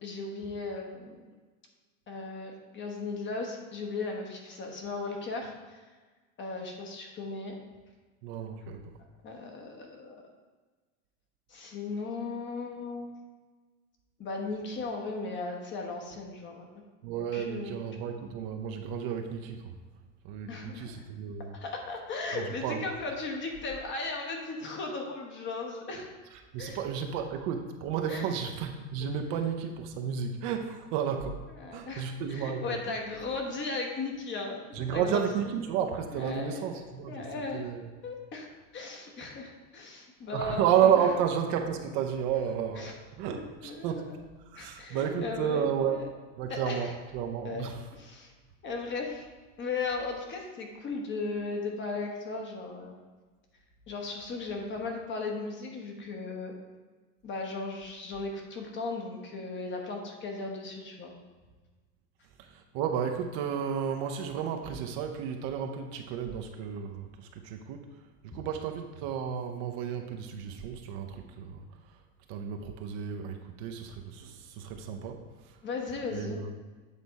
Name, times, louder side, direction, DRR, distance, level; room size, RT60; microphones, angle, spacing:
voice 1, 0.0-1.1 2.1-5.8 6.4-7.6 9.2-10.1 11.5-13.1 14.2-16.6 17.3-17.7 20.5-20.9 21.5-26.1 26.6-26.8 28.1-28.2 29.0-29.2 31.6-34.6 34.9-35.4 36.1-36.8 37.1-37.7 38.0-38.5 38.7-40.6 42.7-42.9 43.3-44.2 44.5-46.0 46.5-46.8 47.4-47.6 48.0-48.3 48.6-49.3 49.6-53.0 53.9-56.5 57.2-61.1 68.3-68.4 75.6-76.4, left 3 dB, 30° left, 1 dB, 1.1 m, -36 dB
voice 2, 8.2-9.0 17.0-19.8 20.2-21.5 22.3-22.8 26.3-31.4 31.7-33.0 34.7-37.9 40.3-44.2 44.5-46.0 46.4-47.9 62.4-72.0 72.3-75.6 76.1-76.5, right 8 dB, 55° right, 4 dB, 0.8 m, -32 dB
8.3 x 3.4 x 4.1 m, 1.3 s
supercardioid pair, 130°, 38 cm